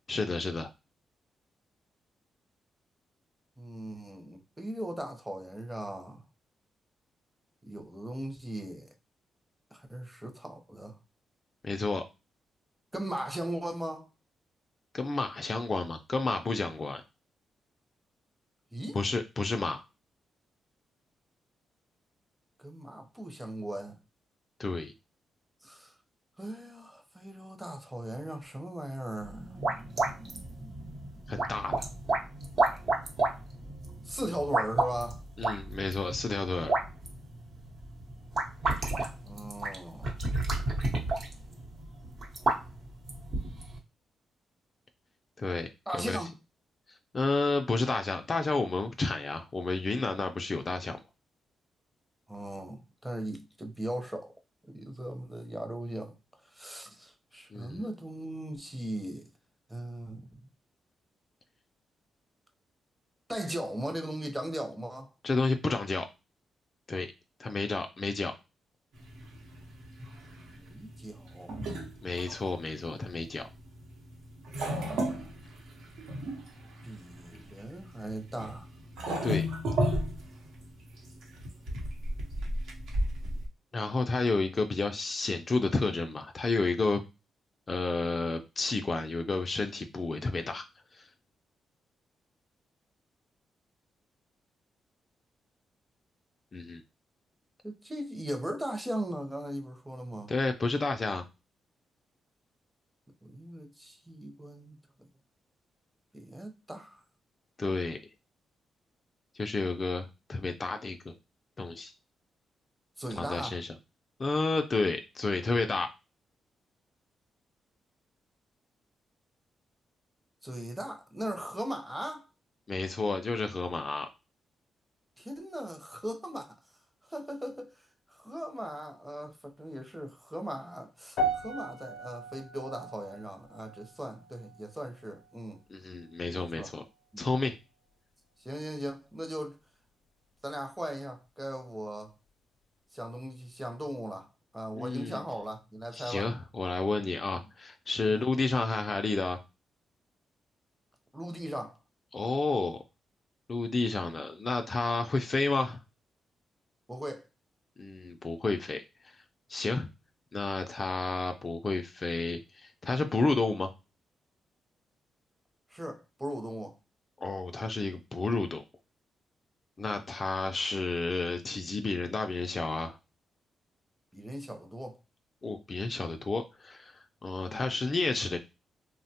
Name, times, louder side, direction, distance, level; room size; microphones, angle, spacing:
voice 1, 0.1-0.7 11.6-12.0 14.9-17.0 18.9-19.8 24.6-24.9 31.3-31.9 35.4-36.7 45.4-45.7 46.0-46.2 47.1-51.0 57.5-57.8 65.2-66.1 66.9-67.1 67.4-68.4 72.0-73.4 79.2-79.5 83.7-87.0 87.7-90.6 90.9-91.0 96.5-96.8 100.3-101.2 107.6-108.0 109.4-111.1 111.6-111.9 113.2-113.7 114.2-115.9 122.7-124.1 135.7-136.8 137.2-137.6 144.8-145.2 145.9-149.4 152.1-152.8 153.5-155.8 157.8-159.1 159.5-159.9 160.3-163.7 167.2-168.6 169.8-173.0 175.4-178.4, left 3 dB, 35° left, 0.3 m, -31 dB
voice 2, 3.6-6.2 7.6-8.9 9.7-11.0 12.9-14.1 18.7-19.0 22.6-24.0 25.6-25.9 26.4-29.6 34.1-35.2 39.2-40.2 45.9-46.3 52.3-54.3 54.6-56.2 56.5-59.3 59.7-60.4 63.3-65.1 70.5-71.5 76.8-78.7 97.6-100.3 103.2-105.1 106.1-107.0 113.0-113.6 120.4-122.3 125.2-126.5 127.0-127.8 128.1-135.6 136.3-136.7 137.1-137.3 138.4-139.6 140.4-142.1 142.9-144.3 144.5-146.3 148.1-148.3 151.1-151.8 156.9-157.3 165.7-166.7 169.8-169.9 174.1-175.0 177.5-177.6, right 1 dB, 10° right, 0.6 m, -38 dB
sound 1, 29.2-43.8, right 2 dB, 55° right, 0.8 m, -32 dB
sound 2, 69.0-83.5, equal, 85° right, 0.9 m, -35 dB
sound 3, 131.2-135.6 135.8-136.2 136.9-137.0, right 2 dB, 85° left, 0.6 m, -37 dB
3.1 x 2.1 x 2.7 m
cardioid pair, 90°, 0 cm